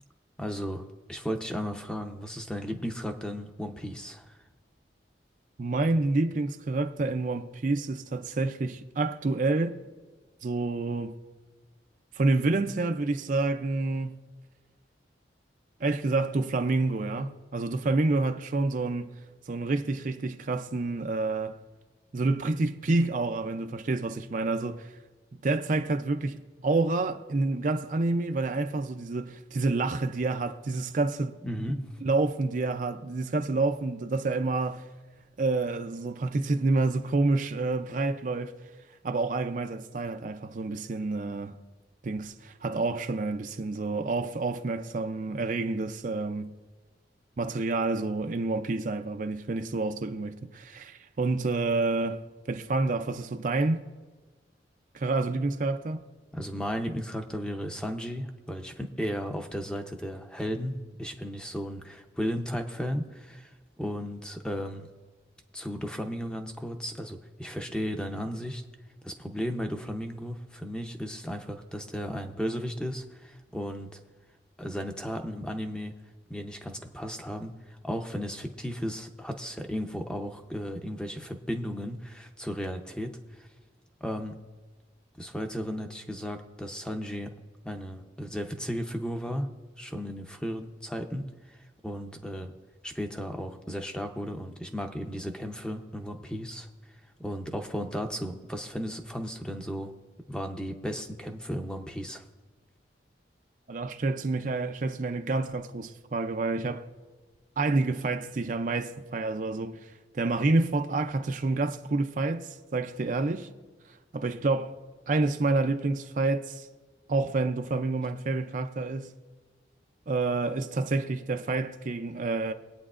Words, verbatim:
Also, ich wollte dich einmal fragen, was ist dein Lieblingscharakter in One Piece? Mein Lieblingscharakter in One Piece ist tatsächlich aktuell so von den Villains her würde ich sagen, ehrlich gesagt, Doflamingo, ja. Also Doflamingo hat schon so einen, so einen richtig, richtig krassen, äh, so eine richtig Peak-Aura, wenn du verstehst, was ich meine. Also der zeigt halt wirklich Aura in dem ganzen Anime, weil er einfach so diese, diese Lache, die er hat, dieses ganze Mhm. Laufen, die er hat, dieses ganze Laufen, dass er immer äh, so praktiziert und immer so komisch äh, breit läuft. Aber auch allgemein sein Style hat einfach so ein bisschen äh, Dings, hat auch schon ein bisschen so auf, aufmerksam erregendes ähm, Material so in One Piece einfach, wenn ich, wenn ich so ausdrücken möchte. Und äh, wenn ich fragen darf, was ist so dein Charakter, also Lieblingscharakter? Also mein Lieblingscharakter wäre Sanji, weil ich bin eher auf der Seite der Helden. Ich bin nicht so ein Villain-Type-Fan. Und ähm, zu Doflamingo ganz kurz. Also ich verstehe deine Ansicht. Das Problem bei Doflamingo für mich ist einfach, dass der ein Bösewicht ist und seine Taten im Anime mir nicht ganz gepasst haben. Auch wenn es fiktiv ist, hat es ja irgendwo auch äh, irgendwelche Verbindungen zur Realität. Ähm, Des Weiteren hätte ich gesagt, dass Sanji eine sehr witzige Figur war, schon in den früheren Zeiten und äh, später auch sehr stark wurde. Und ich mag eben diese Kämpfe in One Piece. Und aufbauend dazu, was findest, fandest du denn so, waren die besten Kämpfe in One Piece? Da stellst du mich, ein- stellst du mir eine ganz, ganz große Frage, weil ich habe einige Fights, die ich am meisten feiere. So, also der Marineford-Arc hatte schon ganz coole Fights, sag ich dir ehrlich. Aber ich glaube, eines meiner Lieblingsfights, auch wenn Doflamingo mein Favorite-Charakter ist, äh, ist tatsächlich der Fight gegen äh,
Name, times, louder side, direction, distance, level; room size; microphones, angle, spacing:
voice 1, 0.4-4.4 31.4-31.9 56.3-64.9 65.5-68.6 69.0-74.0 74.6-76.0 76.3-83.5 84.0-84.4 85.2-87.3 87.6-91.6 91.8-92.5 92.8-96.7 97.2-99.9 100.3-102.2, equal, 5° left, 0.7 m, -35 dB
voice 2, 5.6-9.8 10.4-11.2 12.1-14.2 15.8-19.1 19.5-21.6 22.1-24.9 25.3-31.4 32.0-34.9 35.4-38.6 39.0-41.6 42.0-46.5 47.4-53.8 54.9-56.0 103.7-106.9 107.6-113.5 113.9-114.8 115.1-116.7 117.1-119.1 120.1-122.5, right 3 dB, 45° right, 0.5 m, -28 dB
23.5 x 8.9 x 2.5 m
head